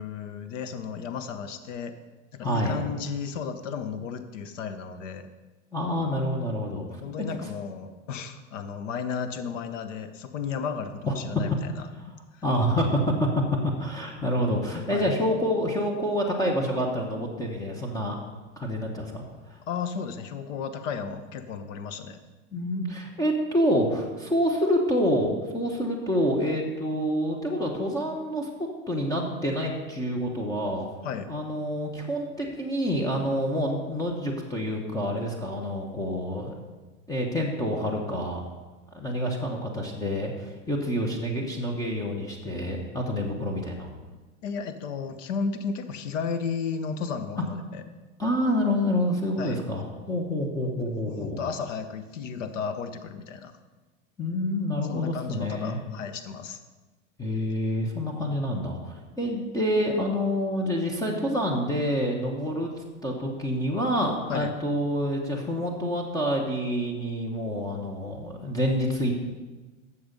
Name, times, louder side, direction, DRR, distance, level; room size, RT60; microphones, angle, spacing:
voice 1, 0.0-1.9 2.3-5.3 6.9-11.9 14.9-15.1 19.7-22.2 31.0-31.3 44.4-47.8 49.4-49.6 51.1-53.5 54.9-56.6 64.3-64.5, left 6 dB, 75° left, 9 dB, 1.1 m, -33 dB
voice 2, 2.4-2.8 5.7-6.9 12.4-13.0 13.6-18.2 18.6-19.6 22.5-28.5 28.9-30.9 31.3-36.6 37.1-38.4 38.9-43.9 48.2-51.4 54.2-55.8 57.2-62.7 63.0-69.1, equal, 10° left, 0 dB, 1.0 m, -27 dB
10.5 x 7.1 x 5.3 m, 1.3 s
supercardioid pair, 135°, 38 cm